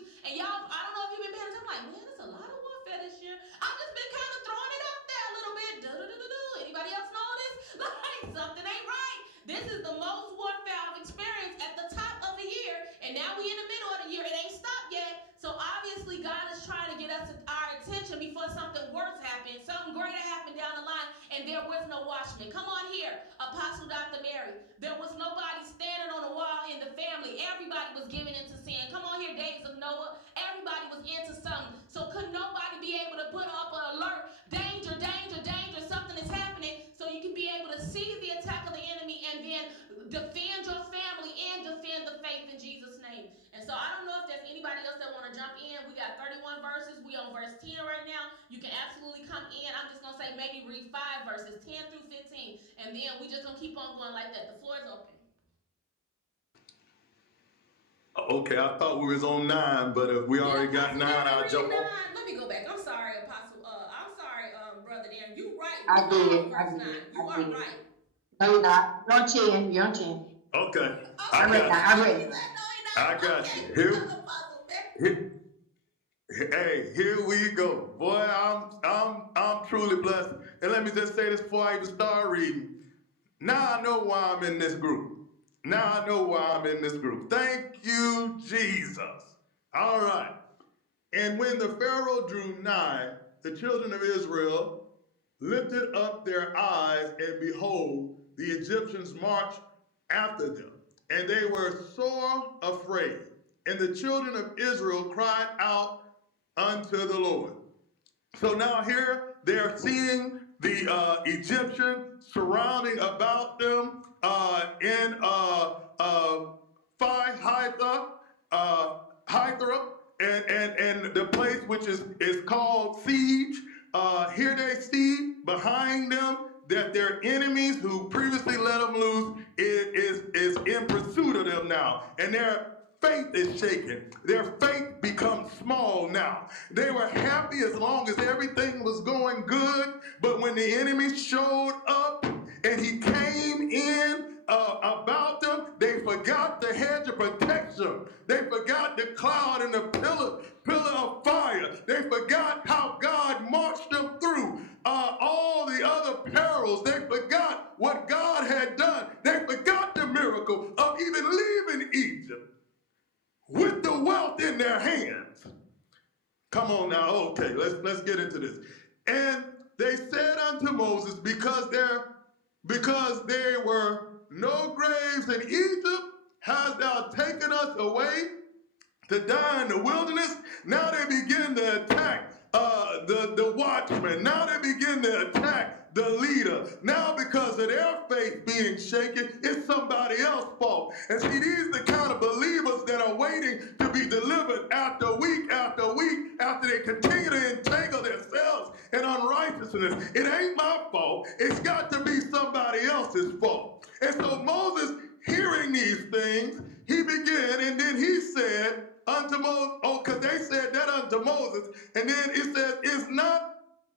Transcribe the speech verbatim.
And y'all, I don't know if you've been paying attention. I'm like, man, there's a lot of warfare this year. I've just been kind of throwing it out there a little bit. Do-do-do-do-do. Anybody else know this? Like, something ain't right. This is the most warfare I've experienced at the top of the year. And now we in the middle of the year. It ain't stopped yet. So obviously God is trying to get us our attention before something worse happens. Something greater happened down the line. And there was no watchman. Come on here, Apostle Doctor Mary. There was nobody standing on the wall in the family. Everybody was giving into sin. Come on here, days of Noah. Everybody was into something. So could nobody be able to put up an alert? Danger, danger, danger. Something is happening. So you can be able to see the attack of the enemy and then defend your family and defend the faith in Jesus' name. And so I don't know if there's anybody else that want to jump in. We got thirty-one verses. We on verse ten right now. You can absolutely come in. I'm just going to say maybe read five verses, ten through fifteen. And then we just going to keep on going like that. The floor is open. Okay, I thought we was on nine, but if we yeah, already got nine, I'll jump nine. on. Let me go back. I'm sorry, Apostle. Uh, I'm sorry, um, Brother Darren. You right. I did. I did. You I are did. right. No, you're not. You're on ten. You're on ten. Okay. okay. I got you. I got you. Here, here, hey, here we go. Boy, I'm I'm I'm truly blessed. And let me just say this before I even start reading. Now I know why I'm in this group. Now I know why I'm in this group. Thank you, Jesus. All right. And when the Pharaoh drew nigh, the children of Israel lifted up their eyes, and behold, the Egyptians marched after them. And they were sore afraid. And the children of Israel cried out unto the Lord. So now here they're seeing the uh, Egyptian surrounding about them uh, in uh, uh, Pi-Hahiroth, uh, and, and, and the place which is, is called Siege. Uh, here they see behind them that their enemies who previously let them loose is, is, is in pursuit of them now. And their faith is shaken. Their faith becomes small now. They were happy as long as everything was going good, but when the enemy showed up and he came in uh, about them, they forgot the hedge of protection. They forgot the cloud and the pillar, pillar of fire. They forgot how God marched them through uh, all the other perils. They forgot what God had done. They forgot the miracle of even leaving Egypt with the wealth in their hands. Come on now, okay, let's let's get into this. And they said unto Moses, because there because there were no graves in Egypt, hast thou taken us away to die in the wilderness? Now they begin to attack uh, the, the watchman. Now they begin to attack the leader. Now because of their faith being shaken, it's somebody else's fault. And see, these are the kind of believers that are waiting to be delivered after week after week after they continue to entangle themselves in unrighteousness. It ain't my fault. It's got to be somebody else's fault. And so Moses, hearing these things, he began, and then he said unto Moses, oh, because they said that unto Moses, and then it says, is not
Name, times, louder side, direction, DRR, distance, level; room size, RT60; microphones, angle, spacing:
voice 1, 0.0-55.2 60.3-67.9 71.2-74.9, right 2 dB, 90° right, 1 dB, 0.7 m, -38 dB
voice 2, 58.1-61.8 70.5-70.9 71.3-71.7 73.0-73.4 73.7-74.0 75.0-75.1 76.3-80.3 80.6-82.7 83.4-85.0 85.6-89.2 89.7-90.3 91.1-93.1 93.4-94.7 95.4-98.1 98.4-99.5 100.1-100.7 101.1-103.1 103.7-105.9 106.6-107.5 108.3-109.2 109.4-110.3 110.6-112.0 112.3-113.9 114.2-115.7 116.0-116.4 117.0-118.0 118.5-118.9 119.3-119.8 120.2-126.4 126.6-129.3 129.6-132.6 133.0-144.2 144.5-148.0 148.3-150.3 150.7-162.4 163.5-165.5 166.5-168.8 169.1-169.5 169.8-172.0 172.6-174.0 174.3-176.0 176.4-178.3 179.1-182.2 182.5-185.7 185.9-203.6 204.0-204.9 205.2-206.5 206.9-208.7 209.1-213.4, left 5 dB, 45° left, 7 dB, 0.3 m, -27 dB
voice 3, 65.9-67.6 68.4-70.2 71.4-72.2, right 5 dB, 65° right, 7 dB, 0.4 m, -24 dB
2.8 x 2.1 x 3.3 m, 0.67 s
head